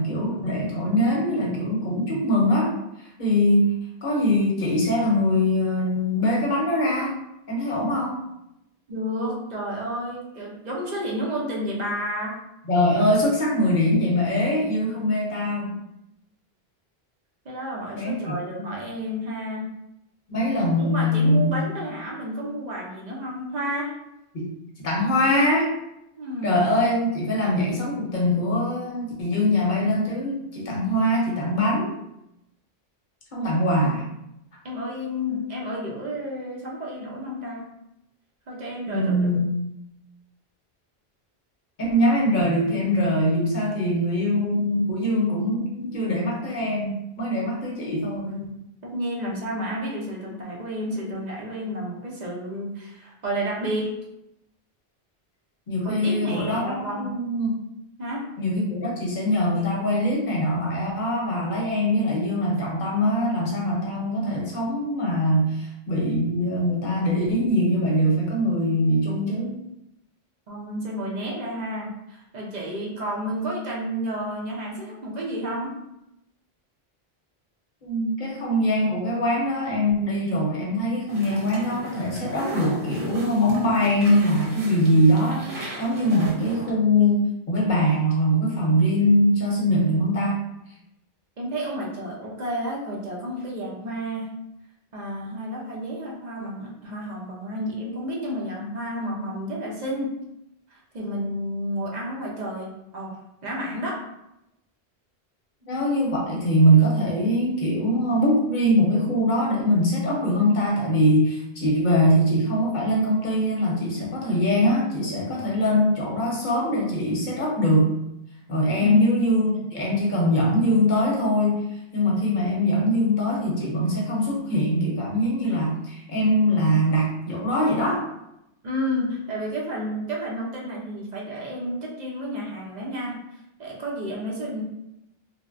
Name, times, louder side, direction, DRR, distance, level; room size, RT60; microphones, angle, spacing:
voice 1, 0.0-2.7 3.0-3.7 4.0-7.2 7.5-8.3 12.7-15.8 18.0-18.3 20.3-21.6 24.3-24.5 24.8-25.7 26.4-31.9 33.3-34.0 38.9-39.5 41.8-48.5 55.7-57.5 58.4-69.6 77.8-90.4 105.6-117.9 118.5-128.0, equal, 50° left, -3 dB, 0.8 m, -22 dB
voice 2, 8.9-12.4 17.4-19.7 20.8-23.9 26.2-26.7 33.8-33.9 34.6-37.7 38.5-39.4 48.9-53.9 55.8-57.1 58.0-58.3 70.5-75.8 91.4-94.3 94.9-100.2 100.7-104.0 118.7-119.1 128.6-133.2 133.6-134.6, equal, 50° right, -3 dB, 0.7 m, -31 dB
sound 1, 81.1-86.7, right 1 dB, 80° right, 1.0 m, -37 dB
3.3 x 2.1 x 2.4 m, 0.86 s
omnidirectional pair, 1.1 m